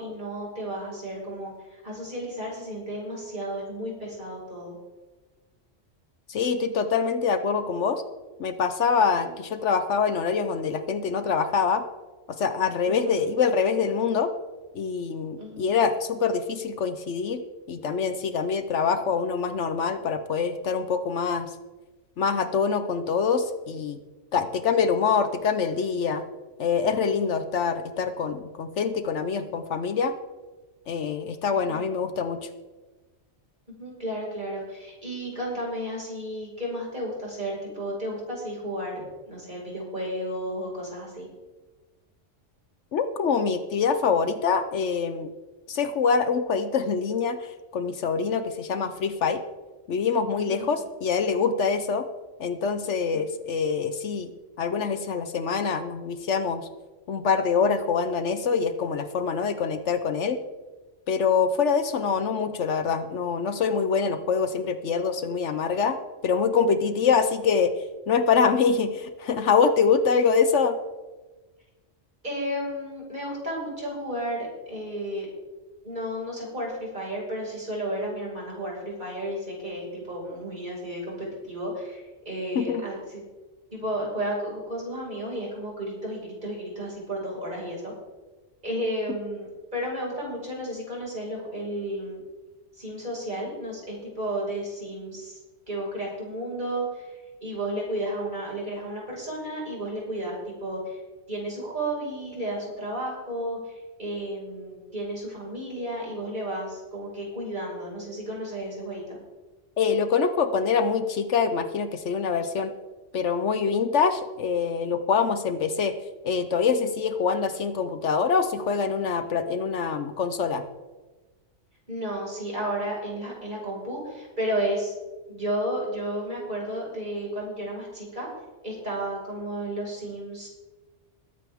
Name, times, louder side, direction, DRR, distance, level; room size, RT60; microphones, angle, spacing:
voice 1, 0.0-4.8 9.2-9.3 12.8-13.3 15.4-15.7 31.7-31.9 33.8-41.3 50.5-50.8 53.1-53.2 72.2-75.3 75.8-83.2 83.7-87.9 88.6-89.5 89.7-92.2 92.8-95.4 95.7-101.0 101.3-109.2 121.9-124.9 125.3-128.3 128.6-130.5, right 1 dB, 40° right, -4 dB, 5.5 m, -33 dB
voice 2, 6.3-8.0 8.4-11.8 12.4-14.3 14.7-17.4 17.7-21.5 22.2-24.0 24.3-26.2 26.6-30.1 30.9-32.5 42.9-45.3 45.7-49.4 49.9-52.1 52.4-54.3 54.6-56.7 57.1-60.4 61.1-66.0 66.2-67.7 68.1-70.8 82.5-82.8 109.8-112.7 113.1-115.9 116.2-120.6, left 5 dB, 70° left, 9 dB, 1.1 m, -25 dB
21.0 x 9.2 x 3.6 m, 1.2 s
omnidirectional pair, 1.3 m